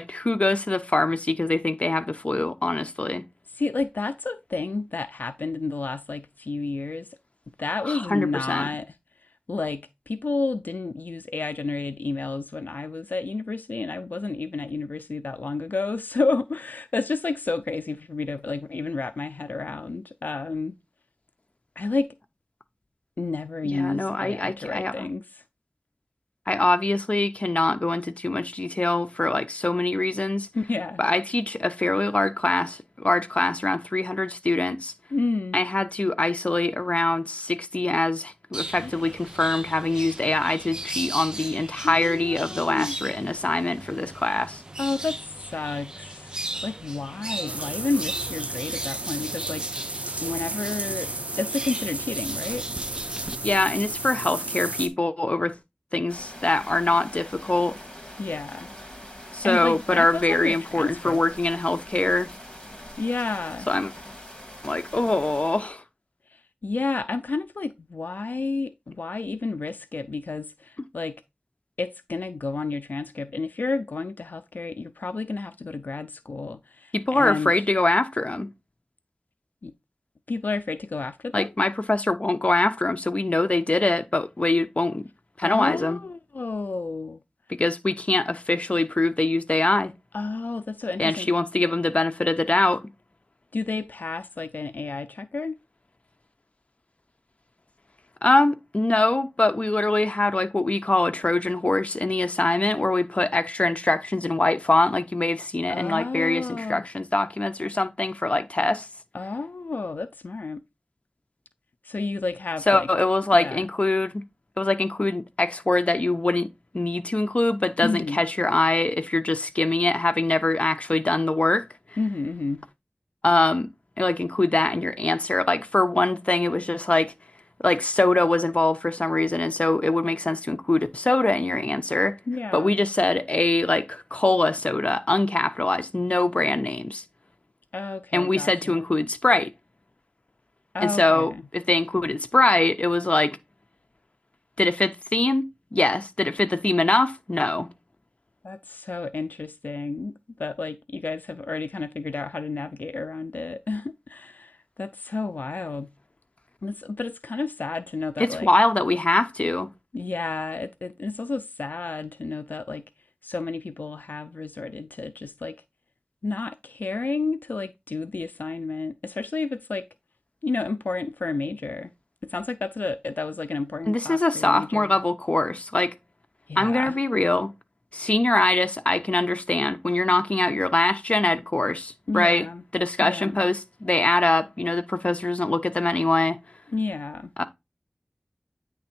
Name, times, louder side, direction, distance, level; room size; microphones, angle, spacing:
voice 1, 0.0-3.2 7.8-8.6 23.6-25.1 26.5-30.5 31.0-34.9 35.5-44.6 53.4-55.5 55.9-57.8 59.3-62.3 63.7-63.9 64.6-65.8 76.9-78.5 81.3-85.0 85.4-86.0 87.5-89.9 91.0-92.8 98.2-108.9 112.7-114.2 114.6-116.5 116.7-121.7 123.2-123.7 124.0-127.1 127.6-132.2 132.5-137.0 138.1-139.5 140.8-143.4 144.6-145.5 145.7-147.7 158.2-159.7 173.9-175.9 176.6-177.5 177.9-182.5 182.7-186.4 187.4-187.5, left 2 dB, 45° left, 0.8 m, -23 dB
voice 2, 3.5-7.1 7.6-8.9 9.5-20.8 21.8-22.1 23.2-25.4 30.5-31.0 35.1-35.6 38.8-39.0 41.8-43.0 44.8-46.4 46.6-51.1 51.4-52.7 58.2-58.7 59.0-59.1 59.4-61.2 63.0-63.7 66.3-71.2 71.8-77.5 79.6-79.7 80.3-81.5 85.4-87.2 90.1-91.3 93.5-95.6 105.7-106.9 109.1-110.6 111.8-112.9 113.3-113.7 117.8-118.2 122.0-122.6 132.3-132.8 137.7-138.9 140.7-141.4 148.4-155.9 156.6-158.5 159.9-162.8 163.2-165.6 166.2-169.9 170.4-171.9 172.2-175.0 176.5-177.0 182.1-182.6 183.0-183.4 186.7-187.3, left 3 dB, 90° left, 0.4 m, -30 dB
sound 1, 38.5-53.4, right 1 dB, 25° right, 0.6 m, -37 dB
sound 2, 47.5-54.9, right 2 dB, 50° right, 1.1 m, -33 dB
sound 3, 56.1-65.7, left 1 dB, 30° left, 2.6 m, -43 dB
9.3 x 3.5 x 4.4 m
wide cardioid pair, 60°, 3 cm